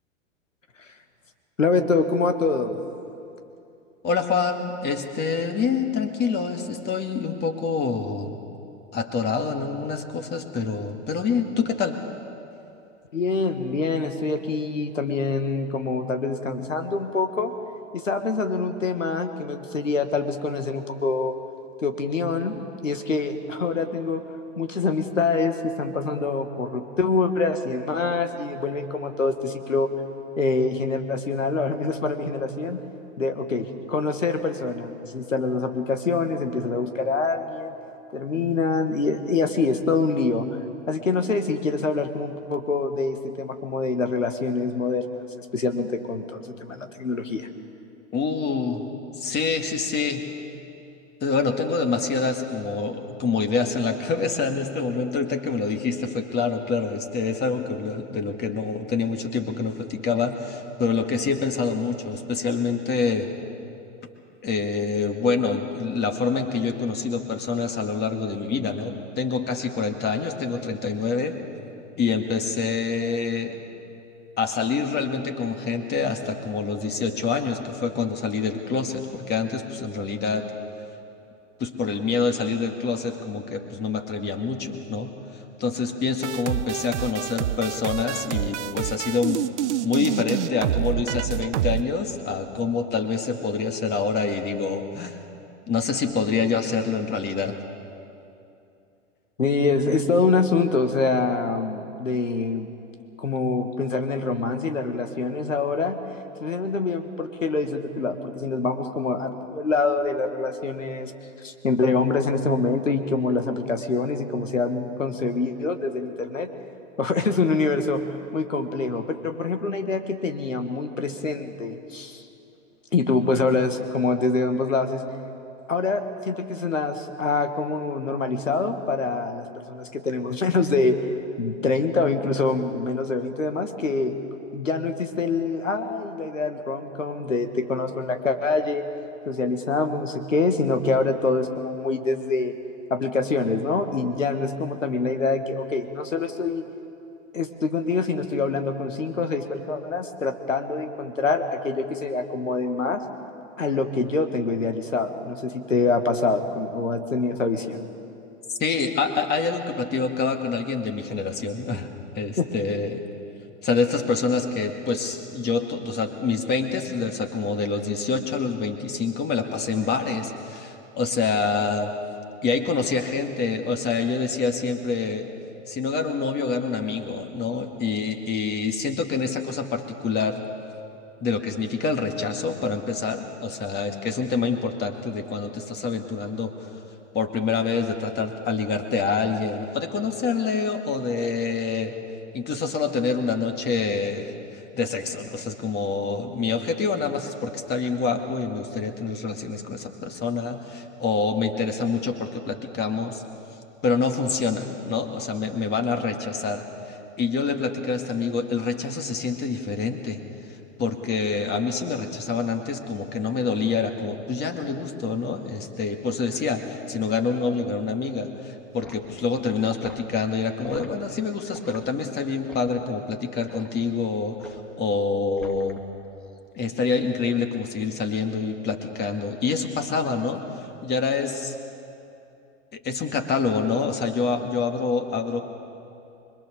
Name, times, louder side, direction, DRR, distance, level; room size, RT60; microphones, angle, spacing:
voice 1, 1.6-2.8 13.1-17.5 17.9-21.4 21.8-22.6 22.8-24.2 24.6-29.9 30.4-32.8 33.2-37.8 38.1-40.4 40.9-47.5 99.4-102.7 103.2-106.0 106.4-111.2 111.4-116.5 117.0-118.0 118.3-122.2 122.9-125.0 125.7-131.0 131.4-134.2 134.5-138.8 139.3-142.6 142.9-146.6 147.3-153.0 153.6-157.9 162.4-162.5, left 4 dB, 80° left, 8 dB, 2.0 m, -25 dB
voice 2, 4.0-8.4 8.9-12.0 48.1-48.9 49.2-50.3 51.2-63.3 64.4-71.4 72.0-73.6 74.4-80.5 81.6-89.5 89.8-95.2 95.7-97.6 158.6-161.9 162.1-163.0 163.6-171.9 172.4-175.3 175.7-180.4 181.2-186.7 187.1-191.9 192.3-203.2 203.8-210.2 210.8-225.8 226.6-231.6 232.7-235.4, left 5 dB, 25° left, 5 dB, 2.3 m, -26 dB
sound 1, 86.2-91.8, right 12 dB, 65° right, 0.5 m, -27 dB
Liquid, 218.8-219.0 219.6-220.0 220.6-220.9 221.5-221.8 222.4-222.7 223.5-223.7 224.4-224.7 225.4-225.8 226.1-226.4, left 1 dB, ahead, 2.8 m, -43 dB
25.5 x 22.5 x 7.0 m, 2.7 s
figure-of-eight pair, 95°, 38 cm